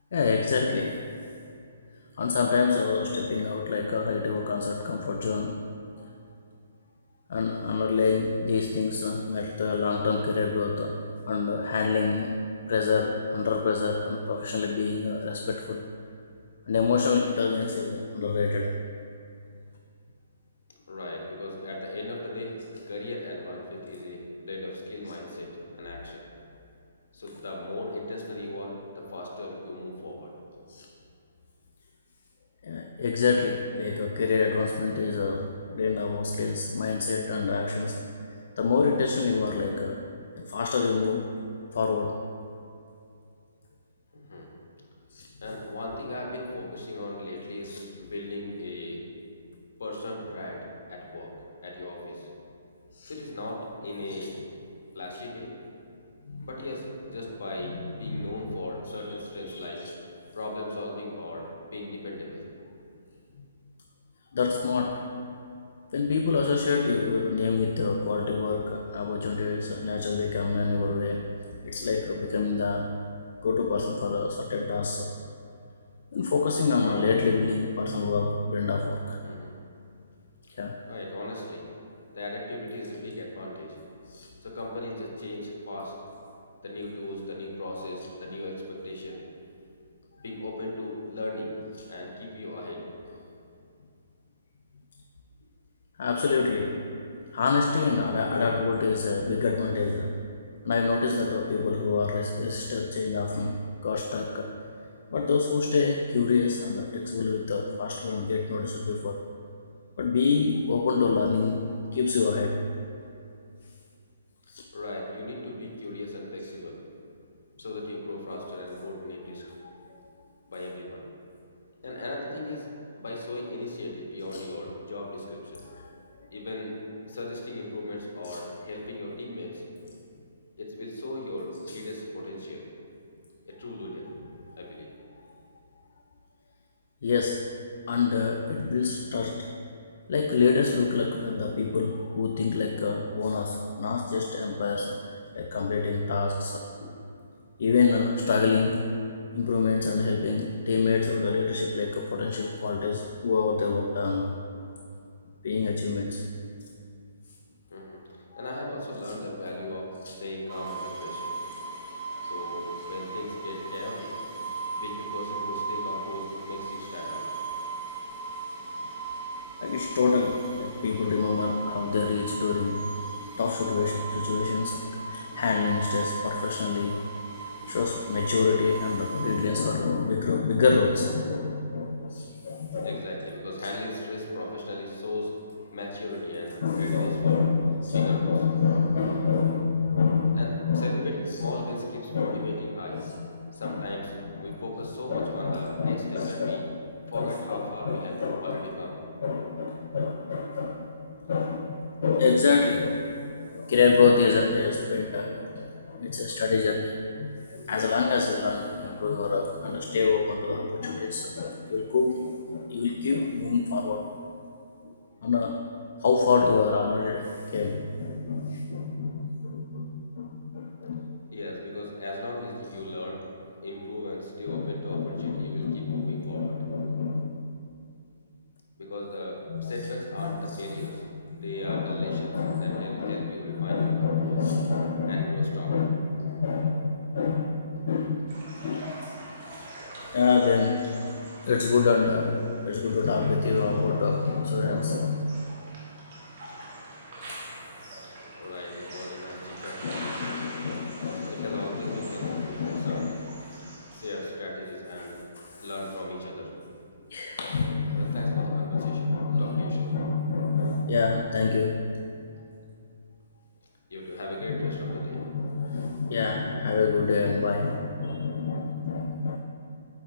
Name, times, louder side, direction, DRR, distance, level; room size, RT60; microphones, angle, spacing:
voice 1, 0.1-1.1 2.2-5.6 7.3-12.4 12.7-15.9 16.7-18.8 30.7-30.9 32.6-38.0 38.6-40.1 40.4-41.3 41.7-42.3 45.1-45.3 47.6-47.8 52.9-53.1 56.3-56.5 57.8-58.3 59.0-59.2 59.5-59.9 63.4-63.5 64.3-65.1 65.9-71.3 71.6-72.9 73.4-75.1 76.1-79.2 80.6-80.8 84.1-84.3 96.0-96.9 97.3-100.2 100.6-104.6 105.1-109.2 110.0-112.7 114.5-114.7 119.9-120.0 124.3-124.4 125.7-125.9 128.2-128.4 131.7-131.8 137.0-137.5 137.9-139.5 140.1-146.7 147.6-148.9 149.3-154.3 155.4-156.2 158.3-158.4 159.1-159.2 169.6-172.9 173.4-177.0 177.4-183.1 186.6-191.1 191.4-191.6 192.1-192.6 192.9-193.9 194.3-194.6 195.1-198.7 199.2-214.2 215.2-215.6 216.0-221.2 224.5-227.4 229.5-229.9 230.2-239.1 239.5-239.6 240.1-240.9 241.5-245.4 247.2-247.5 249.8-253.3 255.5-255.7 257.1-261.9 264.5-269.4, left 5 dB, 55° left, 3 dB, 0.3 m, -27 dB
voice 2, 20.7-26.3 27.1-30.3 44.1-44.5 45.4-49.0 49.8-51.3 51.6-52.3 53.0-54.3 54.9-55.5 56.4-59.9 60.3-62.4 76.8-77.0 79.2-79.6 80.9-81.6 82.1-83.8 84.4-85.9 86.6-89.2 90.2-91.5 91.9-92.8 114.7-116.8 117.6-119.4 120.5-121.0 121.8-122.7 123.0-125.6 126.3-126.7 127.1-129.6 130.6-132.6 133.4-134.1 134.6-134.9 146.8-147.0 157.7-161.3 162.2-164.1 164.7-167.3 175.3-175.4 176.4-176.6 182.8-185.3 185.7-187.4 187.9-188.5 190.3-193.0 193.5-196.6 197.1-199.0 199.9-200.0 214.8-215.0 221.3-223.2 223.6-226.6 228.8-231.0 231.3-234.4 235.1-235.8 248.4-250.1 251.1-253.1 253.9-255.2 255.6-256.7 258.0-259.1 259.4-259.9 263.9-265.2, left 1 dB, 70° left, -1 dB, 1.3 m, -37 dB
sound 1, 160.5-179.5, right 3 dB, 20° right, 0.8 m, -37 dB
sound 2, 238.3-254.3, right 1 dB, 35° right, 1.4 m, -44 dB
8.3 x 3.7 x 3.4 m, 2.5 s
hypercardioid pair, 165°, 0 cm